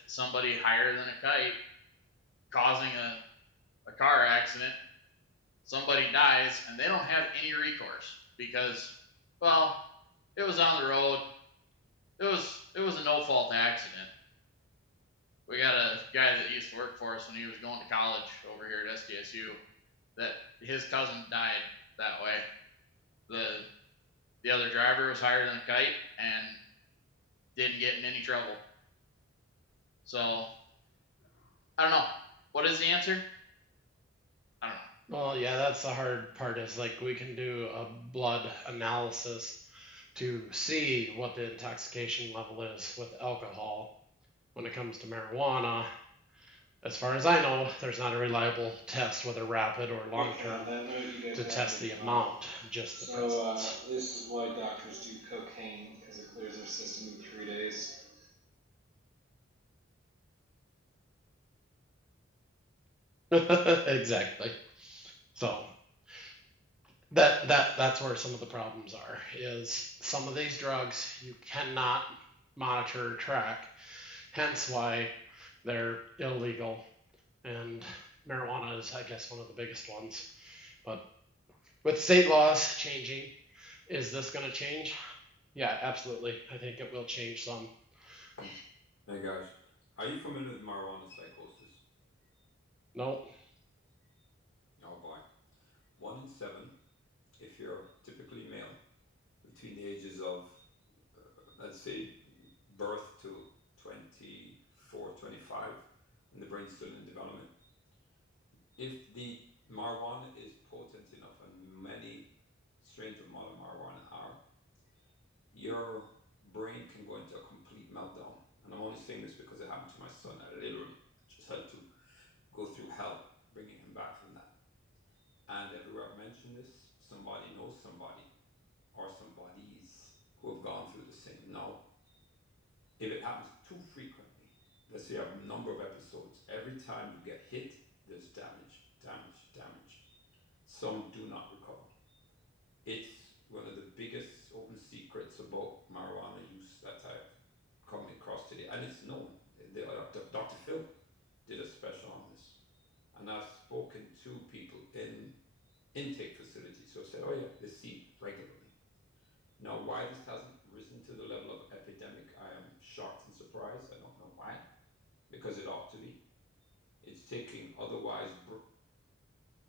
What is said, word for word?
somebody higher than a kite causing a, a car accident, somebody dies, and they don't have any recourse because, well, it was on the road, it was it was a no-fault accident. We got a guy that used to work for us when he was going to college over here at S D S U that his cousin died that way. The the other driver was higher than a kite and didn't get in any trouble. So, I don't know. What is the answer? I don't know. Well, yeah, that's the hard part is like we can do a blood analysis to see what the intoxication level is with alcohol. When it comes to marijuana, as far as I know, there's not a reliable test, whether rapid or long-term, yeah, to test the amount, just the so, presence. So uh, this is why doctors do cocaine, because it clears their system in three days. Exactly. So that that that's where some of the problems are. Is some of these drugs you cannot monitor or track. Hence why they're illegal, and marijuana is, I guess, one of the biggest ones. But with state laws changing, is this going to change? Yeah, absolutely. I think it will change some. Hey guys, are you familiar with marijuana psychosis? No. Oh boy. One in seven, if you're typically male, between the ages of, uh, let's say, birth to twenty-four, twenty-five, and the brain's still in development. If the marijuana is potent enough, and many strains of modern marijuana are, your brain can go into a complete meltdown. And I'm only saying this because it happened to my son. I literally just had to go through hell bringing him back from that. And everywhere I've mentioned this, somebody knows somebody, or somebodies who have gone through the same. Now, if it happens too frequently, let's say you have a number of episodes, every time you get hit, there's damage, damage, damage. Some do not recover. It's one of the biggest open secrets about marijuana use that I've come across today, and it's known. The, uh, Doctor Phil did a special on this, and I've spoken to people in intake facilities who said, oh yeah, they see it regularly. Now, why this hasn't risen to the level of epidemic, I am shocked and surprised. I don't know why, because it ought to be. It's taking otherwise br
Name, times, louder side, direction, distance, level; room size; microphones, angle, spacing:
voice 1, 0.1-1.5 2.5-3.2 4.0-4.7 5.7-8.9 9.4-9.7 10.4-11.2 12.2-14.0 15.5-19.5 20.2-20.3 20.6-21.6 22.0-22.4 23.3-23.6 24.4-25.9 26.2-26.6 27.6-28.6 30.1-30.4 31.8-32.0 32.5-33.2 34.6-34.8, left 3 dB, 60° left, 0.6 m, -30 dB
voice 2, 35.1-43.9 44.6-46.0 46.8-50.6 51.3-53.3 53.6-53.7 63.3-64.5 64.8-65.7 66.1-66.3 67.1-72.0 72.6-76.8 77.4-81.0 81.8-83.3 83.5-85.2 85.6-87.7 88.0-88.3 92.9-93.3, equal, 5° right, 0.5 m, -33 dB
voice 3, 50.1-52.3 52.9-58.3, right 1 dB, 35° right, 1.0 m, -39 dB
voice 4, 89.1-89.5 90.0-91.8 94.8-95.2 96.0-96.7 97.4-98.7 99.4-100.6 101.1-103.5 103.8-105.8 106.3-107.5 108.7-109.3 109.6-112.2 112.8-114.3 115.5-116.1 116.4-120.9 121.4-123.1 123.5-124.5 125.5-128.2 128.9-130.1 130.4-131.7 133.0-134.5 134.9-137.6 138.0-140.2 140.7-141.9 142.8-147.2 147.9-149.3 149.6-150.8 151.5-152.5 153.1-155.3 155.9-158.7 159.6-164.6 165.3-166.1 167.0-168.6, left 2 dB, 75° left, 1.0 m, -45 dB
4.1 x 2.6 x 2.8 m
head